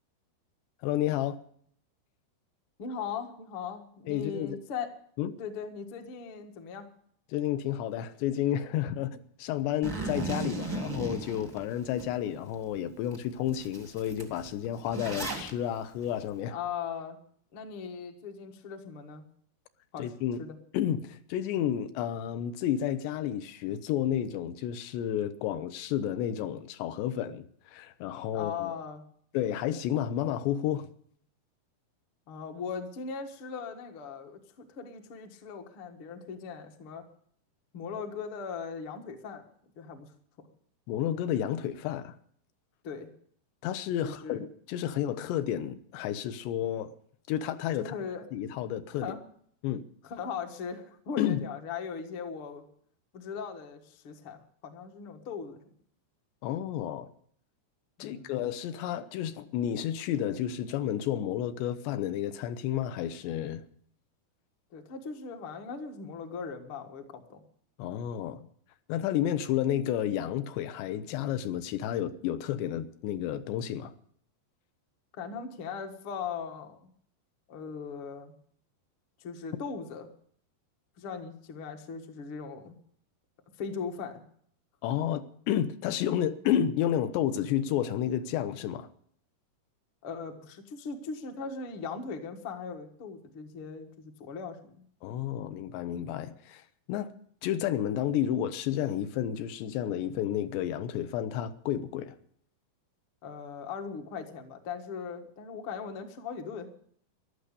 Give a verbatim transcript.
Hello，你好。你好，你好，哎，最近怎你在，嗯，对对，你最近怎么样？最近挺好的呀。最近上班在家里嘛，然后就反正在家里，然后也不用去通勤，所以就把时间花在了吃啊、喝啊上面。啊、那你最近吃了什么呢？好最近 吃吃的。最近嗯，自己在家里学做那种就是广式的那种炒河粉，然后啊对还行吧，马马虎虎。啊，我今天吃了那个出特地出去吃了，我看别人推荐什么摩洛哥的羊腿饭，我觉得还不错。摩洛哥的羊腿饭啊，对，它是很就是就是很有特点，还是说就它它有就它自己是一套的特点？很嗯，很好吃，我觉得挺好吃，还有一些我不知道的食材，好像是那种豆子什么的。哦，这嗯。个是他就是你是去的就是专门做摩洛哥饭的那个餐厅吗？还是对，他就是好像应该就是摩洛哥人吧，我也搞不懂。哦？那它里面除了那个羊腿，还加了什么其他有有特点的那个东西吗？感觉他们挺爱放，呃，就是豆子，不知道你喜不喜欢吃，就是这种非洲饭。哦，它是用那用那种豆子去做成那个酱是吗？呃，不是，就是就是它是羊腿跟饭还有豆子这些就是佐料什么的。哦，明白明白。那就在你们当地，如果吃这样一份就是这样的一份那个羊腿饭，它贵不贵啊？呃，二十五块钱吧，但是但是我感觉我能吃好几顿。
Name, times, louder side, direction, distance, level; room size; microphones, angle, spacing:
voice 1, 0.8-1.4 4.1-4.6 5.2-5.3 7.3-16.5 20.0-20.4 20.7-28.7 29.3-30.9 40.9-42.2 43.6-44.4 44.7-46.9 47.3-48.0 48.3-49.2 49.6-49.9 51.2-51.4 56.4-57.1 58.0-63.6 67.8-68.5 68.9-73.9 84.8-88.9 95.0-96.6 96.9-97.1 97.4-102.1, left 10 dB, 85° left, 3.0 m, -31 dB
voice 2, 2.8-4.9 5.4-6.9 16.5-17.2 17.5-19.3 19.9-20.1 20.4-20.5 28.3-29.0 32.3-37.0 37.7-39.4 39.8-40.1 42.8-43.1 44.0-44.4 47.8-48.2 48.9-49.2 50.0-52.6 53.1-55.6 58.0-58.3 64.7-67.4 75.1-76.9 77.5-78.3 79.2-80.1 81.0-82.8 83.6-84.2 90.0-94.8 103.2-106.7, left 6 dB, 60° left, 1.4 m, -39 dB
Zipper (clothing), 9.8-12.0 12.5-12.6 13.1-13.2 13.5-15.5, right 2 dB, 35° right, 0.3 m, -35 dB
15.0 x 11.5 x 6.8 m
omnidirectional pair, 4.9 m